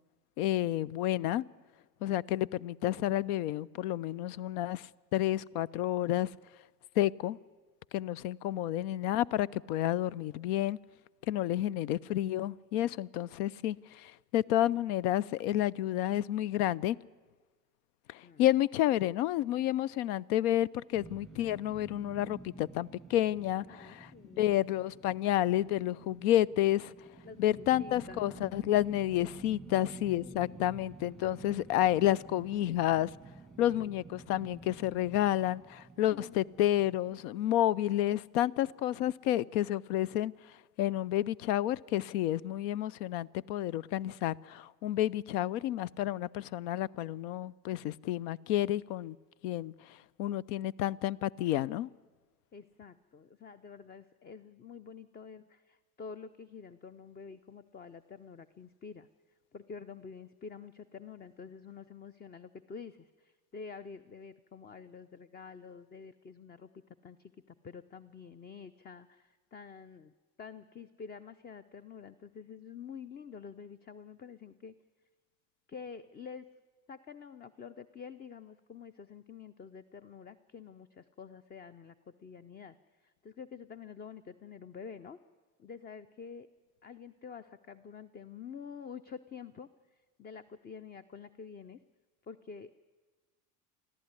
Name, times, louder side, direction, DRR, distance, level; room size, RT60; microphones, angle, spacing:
voice 1, 0.4-1.4 2.0-6.3 7.0-7.4 7.9-10.8 11.3-17.0 18.1-24.1 24.4-26.9 27.4-33.1 33.6-40.3 40.8-49.2 49.4-49.7 50.2-51.9, left 13 dB, 75° left, 25 dB, 0.6 m, -30 dB
sound 1, 20.9-38.1, right 3 dB, ahead, 1.4 m, -51 dB
voice 2, 23.6-24.6 27.2-28.3 29.7-30.8 33.7-34.0 36.1-36.4 52.5-70.1 70.4-74.7 75.7-76.5 76.9-85.2 85.6-86.5 86.8-91.8 92.2-92.8, left 6 dB, 20° left, 16 dB, 0.6 m, -48 dB
21.5 x 14.0 x 9.7 m, 1.3 s
hypercardioid pair, 85°, 46 cm